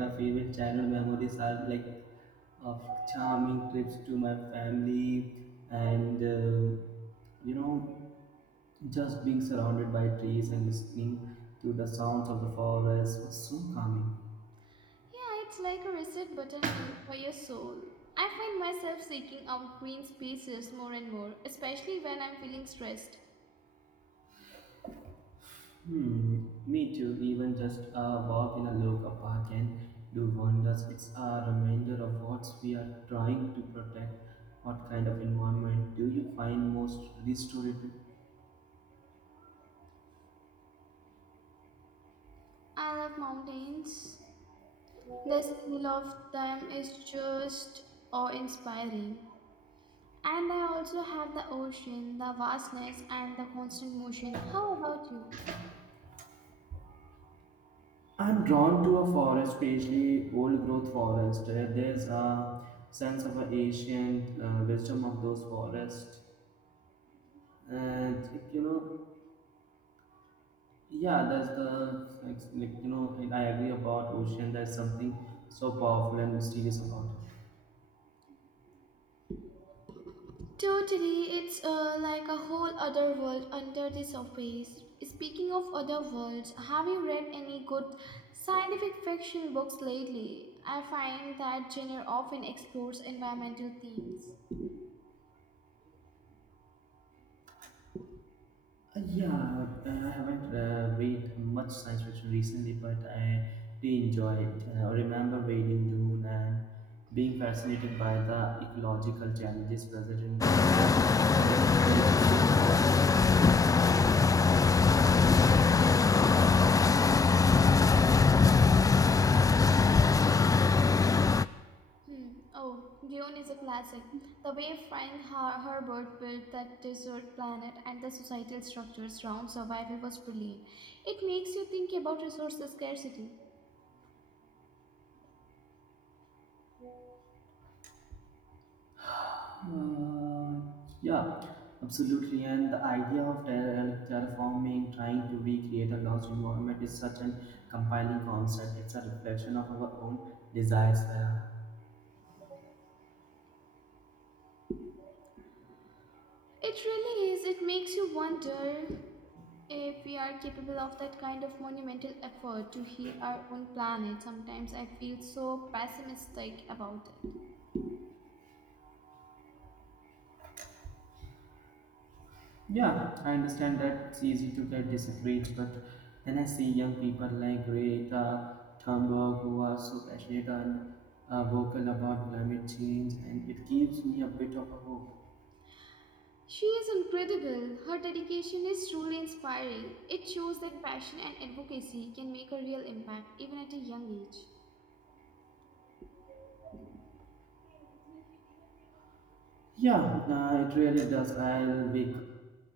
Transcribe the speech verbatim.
favorite childhood memories are like of charming trips to my family and uh, you know just being surrounded by trees and listening to the sounds of the forest was so calming. Yeah, it's like a reset button for your soul. I find myself seeking out green spaces more and more, especially when I'm feeling stressed. Hmm, me too. Even just a walk in a local park can do wonders. It's a reminder of what we are trying to protect. What kind of environment do you find most restorative? I love mountains. The scale of them is just awe-inspiring. And I also have the ocean, the vastness, and the constant motion. How about you? I'm drawn to a forest, especially old growth forest. Uh, There's a sense of an ancient uh, wisdom of those forests, and it, you know, yeah, that's the like, like, you know, I agree about ocean. There's something so powerful and mysterious about it. Totally, it's uh, like a whole other world under the surface. Speaking of other worlds, have you read any good scientific fiction books lately? I find that genre often explores environmental themes. Uh, yeah, I haven't uh, read much science fiction recently, but I do enjoy it. Uh, I remember reading Dune and being fascinated by the ecological challenges present in Hmm. Oh, Dune is a classic. The way Frank Har- Herbert built that desert planet and the societal structures around survival was brilliant. It makes you think about resource scarcity. Uh, yeah, absolutely. And the idea of ter- terraforming, trying to recreate a lost environment, is such an compelling concept. It's a reflection of our own desires. Uh, It really is. It makes you wonder if we are capable of that kind of monumental effort to heal our own planet. Sometimes I feel so pessimistic about it. yeah, I understand that it's easy to get discouraged, but then I see young people like Greta Thunberg who are so passionate and uh, vocal about climate change, and it gives me a bit of a hope. She is incredible. Her dedication is truly inspiring. It shows that passion and advocacy can make a real impact even at a young age. Yeah, uh, it really does. I'll wake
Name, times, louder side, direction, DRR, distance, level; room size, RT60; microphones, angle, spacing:
voice 1, 0.0-1.8 2.6-5.2 5.7-6.8 7.4-8.0 8.8-11.2 11.6-14.1 16.6-16.8 25.5-25.6 25.8-29.7 30.1-34.1 34.6-37.7 45.2-45.5 54.3-54.5 55.3-55.6 58.2-62.5 62.9-66.0 67.7-68.8 70.9-72.0 72.2-75.2 75.6-77.2 98.9-103.4 103.8-106.6 107.1-110.9 111.3-111.6 111.9-112.9 139.0-140.7 141.0-141.4 141.8-147.3 147.7-150.2 150.5-151.4 159.4-159.5 163.0-163.2 170.6-170.7 172.7-175.7 176.3-178.4 178.9-180.8 181.3-185.0 190.7-190.8 196.3-196.5 199.8-202.2, right 5 dB, 50° right, 5 dB, 3.4 m, -32 dB
voice 2, 15.1-17.9 18.2-23.1 24.9-25.0 42.8-44.2 45.0-47.7 48.1-49.2 50.2-55.3 79.3-79.5 79.9-94.2 94.5-94.8 95.9-96.0 97.9-98.1 122.1-124.0 124.4-133.3 136.8-137.2 152.4-152.6 154.7-154.9 156.6-159.0 159.7-167.4 167.7-168.0 185.7-186.0 186.5-194.4 196.7-197.0, right 3 dB, 30° right, 9 dB, 2.4 m, -37 dB
Truck, 110.4-121.4, left 4 dB, 20° left, 0.6 m, -23 dB
22.0 x 17.5 x 7.6 m, 1.2 s
cardioid pair, 110°, 17 cm